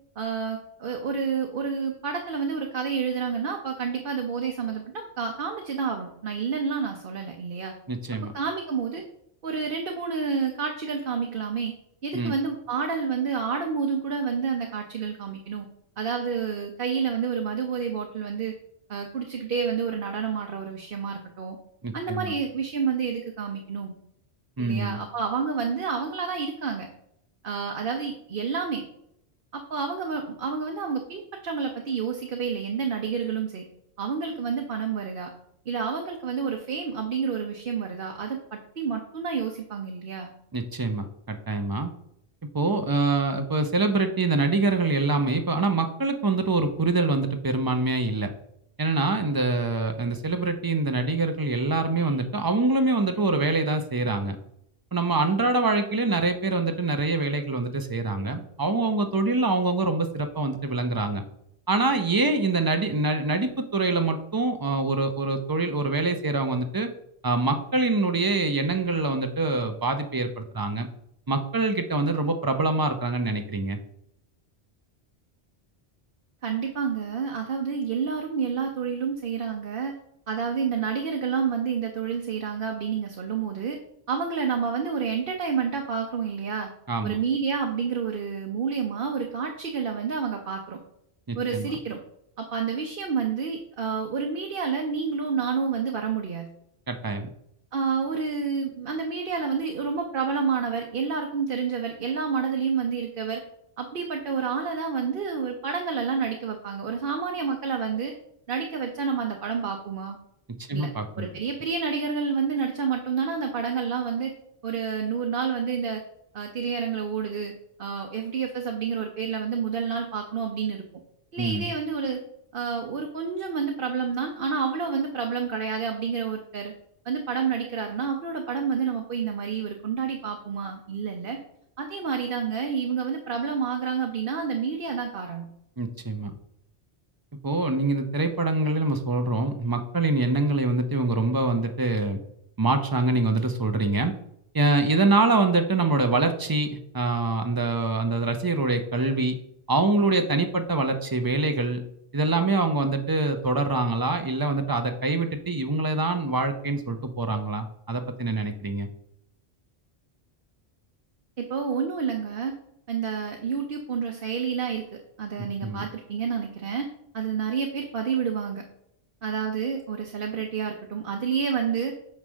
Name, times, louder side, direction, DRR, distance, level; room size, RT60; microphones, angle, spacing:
voice 1, 0.2-7.7 8.3-9.0 9.4-11.7 12.0-15.7 16.0-18.5 18.9-21.6 21.9-23.9 24.6-26.9 27.4-28.8 29.5-33.6 34.0-35.3 35.7-40.3 76.4-79.9 80.3-83.8 84.1-86.7 87.0-90.8 91.3-92.0 92.4-96.5 97.7-103.4 103.8-108.1 108.5-110.2 110.7-110.9 111.2-114.3 114.6-116.0 116.3-117.5 117.8-120.8 121.3-122.2 122.5-126.7 127.0-131.4 131.8-135.5 161.4-162.5 162.9-164.9 165.2-166.9 167.1-168.6 169.2-171.9, right 6 dB, 55° right, 3 dB, 1.0 m, -29 dB
voice 2, 7.9-8.3 12.1-12.3 21.8-22.3 24.6-25.0 40.5-41.9 42.5-48.3 48.8-54.4 54.9-61.2 61.7-66.9 67.2-70.9 71.3-73.8 86.9-87.1 91.3-91.7 96.9-97.3 110.7-111.3 121.4-121.6 135.8-136.3 137.4-142.2 142.6-144.1 144.5-149.4 149.7-151.8 152.1-158.9 165.6-165.9, right 3 dB, 25° right, 7 dB, 0.7 m, -25 dB
9.1 x 3.3 x 6.2 m, 0.75 s
omnidirectional pair, 1.1 m